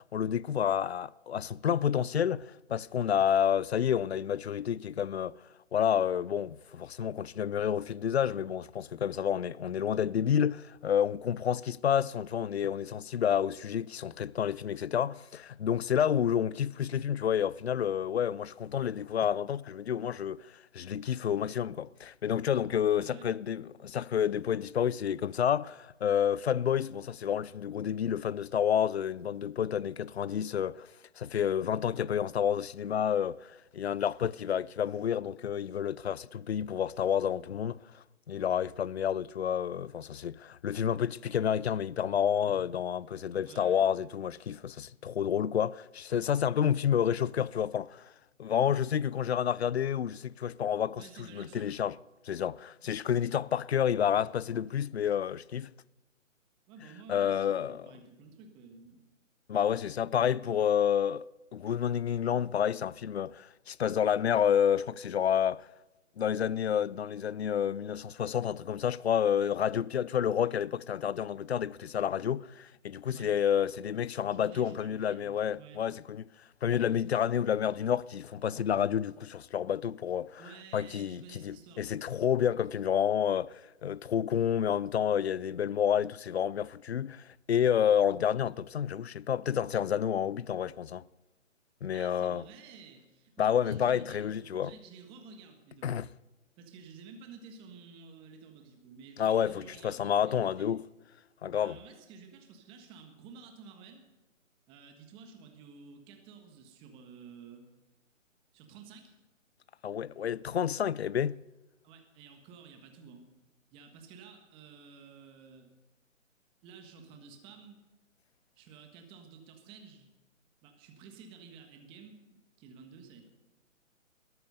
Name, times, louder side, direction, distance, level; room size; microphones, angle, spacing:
voice 1, 0.1-5.3 5.7-30.9 31.2-37.8 38.3-48.1 48.4-51.9 52.2-55.7 57.1-57.9 59.5-65.7 66.2-76.3 76.6-80.4 80.7-91.0 91.8-92.4 93.4-94.7 95.8-96.1 99.2-100.8 101.4-101.8 109.8-111.4, left 9 dB, 55° left, 0.5 m, -29 dB
voice 2, 23.0-23.3 43.4-43.9 50.9-51.7 56.7-59.0 73.1-73.3 74.3-75.8 80.4-81.8 91.9-96.0 96.6-100.7 101.5-104.1 104.7-107.7 108.5-109.1 111.8-113.3 113.7-115.7 116.6-117.8 118.6-120.1 120.6-123.4, right 5 dB, 15° right, 1.4 m, -52 dB
19.5 x 14.0 x 5.4 m
figure-of-eight pair, 150°, 39 cm